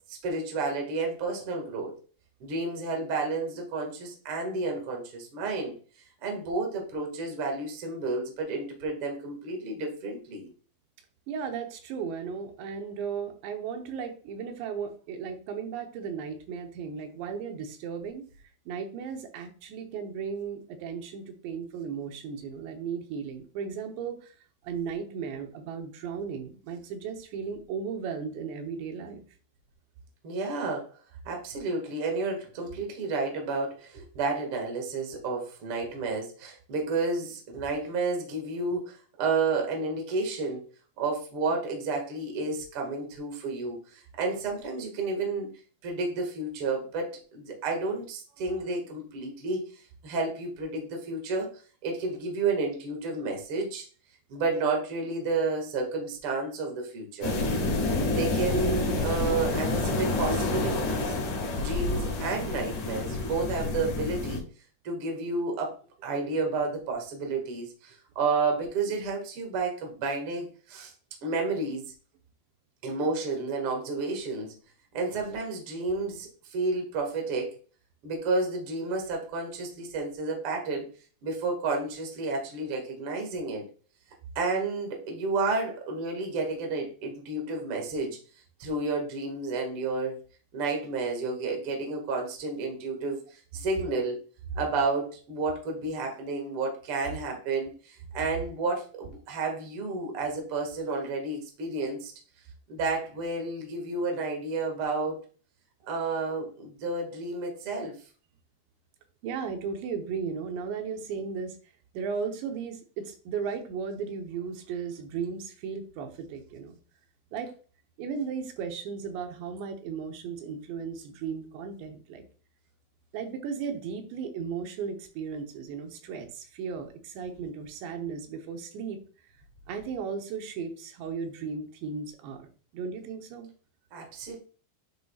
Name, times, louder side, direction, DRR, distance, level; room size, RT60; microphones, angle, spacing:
voice 1, 0.1-1.9 2.4-5.7 6.2-10.5 30.2-30.9 31.2-40.6 41.0-45.5 45.8-53.9 54.3-57.4 58.1-61.1 61.6-64.4 64.8-65.8 66.0-70.9 71.2-71.8 72.8-74.5 74.9-77.5 78.0-80.9 81.2-83.6 84.4-88.2 88.6-90.2 90.5-93.3 93.5-94.2 94.6-102.1 102.7-105.2 105.8-107.9 133.9-134.4, right 3 dB, 45° right, 2 dB, 2.0 m, -31 dB
voice 2, 11.3-18.2 18.7-24.3 24.6-29.2 109.2-111.6 111.9-116.8 117.3-117.5 118.0-122.2 123.1-129.0 129.7-133.5, right 6 dB, 90° right, 5 dB, 3.3 m, -35 dB
sound 1, 57.2-64.4, left 2 dB, 55° left, 2.9 m, -28 dB
9.9 x 5.3 x 2.4 m, 0.38 s
omnidirectional pair, 4.9 m